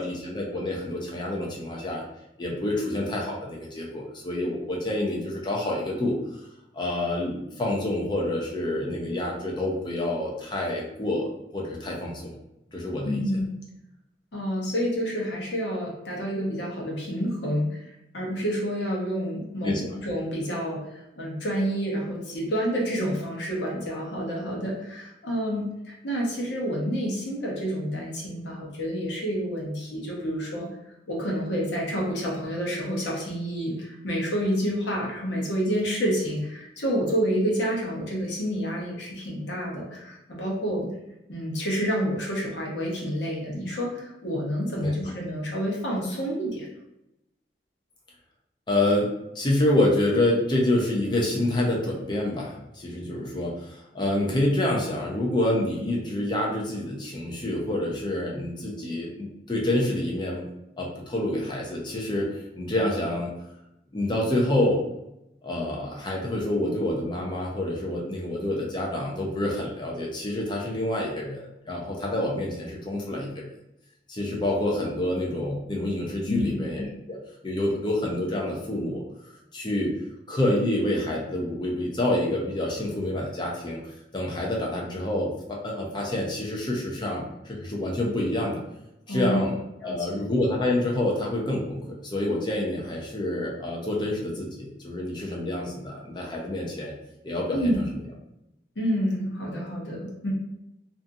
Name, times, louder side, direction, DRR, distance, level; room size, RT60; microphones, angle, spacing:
voice 1, 0.0-2.0 2.4-6.4 6.7-12.3 12.7-13.2 19.6-19.8 44.8-44.9 48.7-60.4 60.8-63.3 63.9-64.8 65.4-73.5 74.1-77.2 77.4-79.0 79.5-79.9 80.3-88.6 89.1-96.9 97.2-97.7, left 1 dB, 25° left, -2 dB, 0.5 m, -27 dB
voice 2, 13.0-13.5 14.3-30.7 31.1-40.9 41.3-46.7 76.3-76.6 89.1-89.5 89.8-90.1 97.5-97.9 98.8-100.3, equal, 75° left, -3 dB, 0.8 m, -29 dB
2.6 x 2.4 x 2.6 m, 0.88 s
head